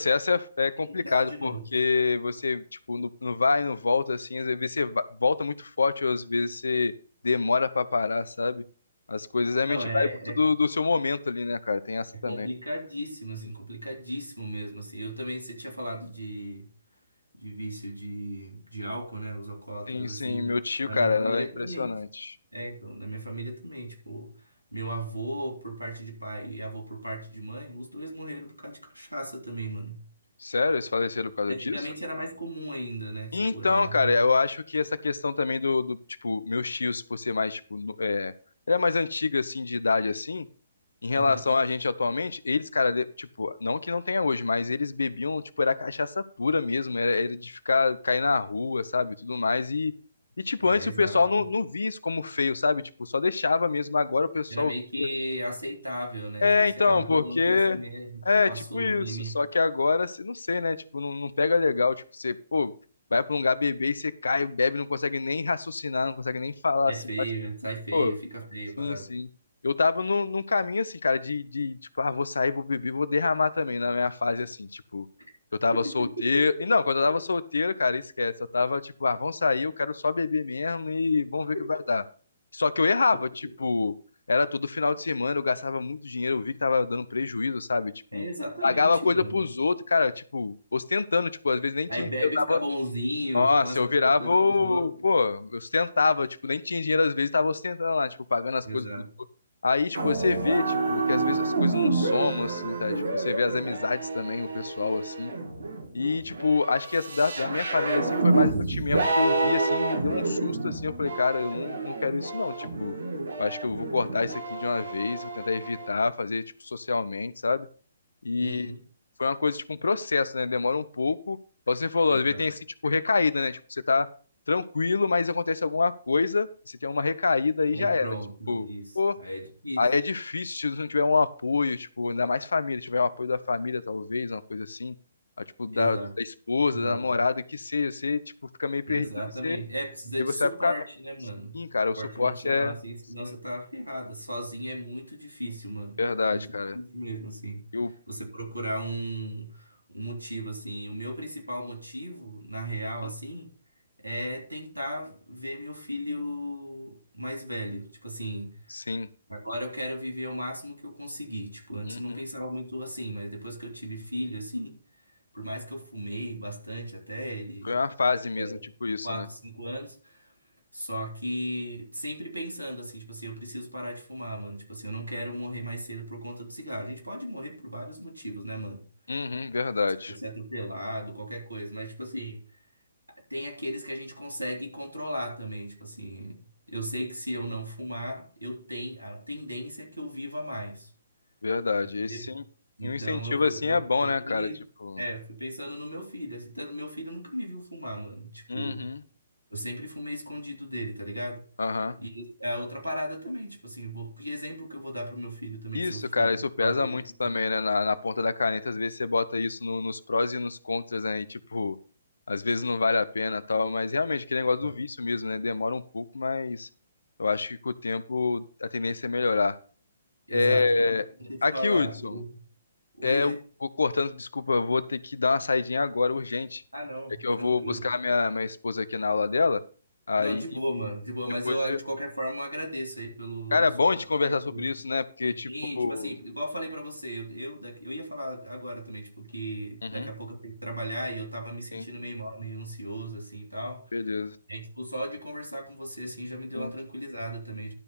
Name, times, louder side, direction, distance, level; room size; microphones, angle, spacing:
voice 1, 0.0-6.9 7.2-8.6 9.1-10.1 10.4-12.5 19.9-22.4 30.4-31.8 33.3-38.3 38.7-40.5 41.0-49.9 50.4-54.7 55.0-55.1 56.4-57.8 58.3-62.7 63.1-66.9 67.9-68.2 68.8-69.3 69.6-75.1 75.6-82.0 82.5-83.9 84.3-88.3 88.6-92.1 92.4-92.6 93.3-98.8 99.6-105.3 105.9-113.0 113.4-117.7 118.2-118.7 119.2-121.4 121.7-124.1 124.5-128.1 128.5-128.7 129.0-129.1 129.8-134.9 135.4-138.2 138.6-139.1 139.4-139.6 140.2-140.8 141.5-142.7 143.2-143.3 146.0-146.8 147.7-147.9 153.0-153.1 158.7-159.1 161.9-162.2 167.6-169.2 179.1-180.1 191.4-192.4 192.8-194.5 194.8-195.0 198.5-199.0 201.6-202.0 205.7-211.7 212.3-216.7 217.2-219.6 220.3-221.0 221.4-222.1 223.0-223.3 223.8-226.6 227.2-229.6 230.1-230.4 231.4-231.8 233.5-235.5 235.8-236.1 239.8-240.1 241.7-241.8 243.9-244.3 246.5-246.7, left 4 dB, 70° left, 0.7 m, -26 dB
voice 2, 0.8-1.7 9.7-10.4 12.1-16.7 17.3-20.5 20.8-21.9 22.5-30.0 31.5-34.2 41.2-41.4 50.6-51.2 54.5-59.4 66.9-69.1 75.2-75.3 75.7-76.4 83.4-83.5 88.1-89.4 91.9-94.9 98.6-99.1 108.3-108.5 118.4-118.8 122.1-122.5 127.7-129.9 135.7-136.1 136.7-137.0 138.9-141.6 142.0-146.0 146.3-147.7 148.1-153.5 154.0-158.6 159.3-164.8 165.3-167.8 168.4-170.3 170.7-178.9 180.1-182.4 183.3-190.9 192.1-192.4 192.8-194.6 195.0-198.9 199.5-201.5 202.0-206.3 206.6-207.3 214.6-214.7 220.3-222.4 223.0-223.4 226.7-227.9 230.2-234.7 235.2-244.1 244.5-247.7, right 1 dB, 90° right, 3.0 m, -36 dB
sound 1, 99.9-115.9, right 3 dB, 70° right, 1.9 m, -28 dB
11.5 x 4.4 x 6.8 m
figure-of-eight pair, 130°, 0 cm